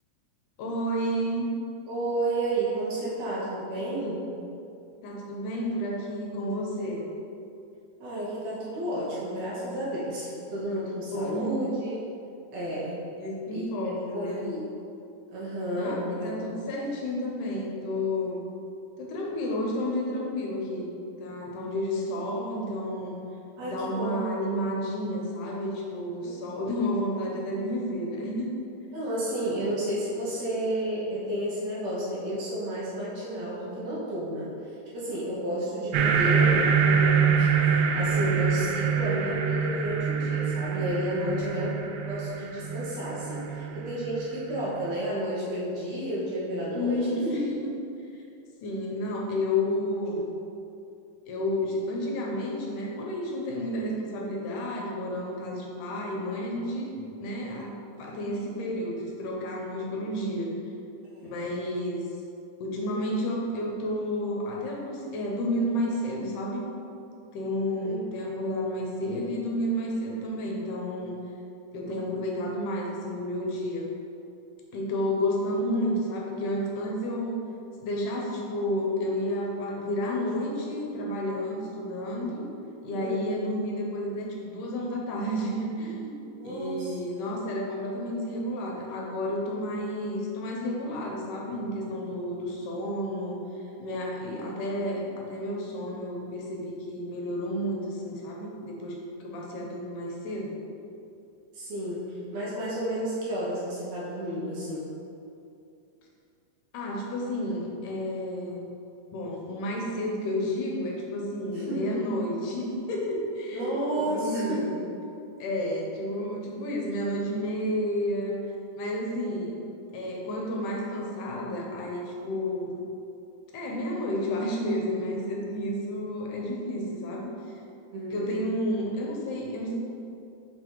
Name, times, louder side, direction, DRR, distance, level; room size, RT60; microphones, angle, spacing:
voice 1, 0.6-1.5 5.0-7.1 10.6-10.7 11.1-11.7 13.2-14.5 15.8-18.5 19.0-20.9 21.2-23.2 23.6-28.5 41.2-41.7 46.7-47.7 48.1-48.2 48.6-50.3 51.3-57.7 58.0-60.5 61.2-62.0 62.6-66.6 67.3-71.2 71.7-73.9 74.7-77.4 77.8-82.5 82.8-93.4 93.8-100.6 106.7-108.7 109.1-114.8 115.4-119.5 119.9-122.8 123.5-127.3 128.1-129.8, left 1 dB, 75° left, -2 dB, 2.3 m, -31 dB
voice 2, 1.9-4.2 8.0-12.0 12.5-13.0 13.5-13.7 14.1-14.7 15.3-16.3 23.6-24.2 26.2-26.3 28.9-41.7 42.1-47.4 61.1-61.3 67.8-68.1 83.0-83.4 86.3-87.0 99.6-99.7 101.5-104.9 111.5-112.0 113.5-114.8 127.9-128.3, right 1 dB, 65° right, -7 dB, 2.1 m, -32 dB
sound 1, 35.9-44.9, right 6 dB, 85° right, 1.7 m, -25 dB
5.8 x 4.1 x 4.6 m, 2.6 s
omnidirectional pair, 3.8 m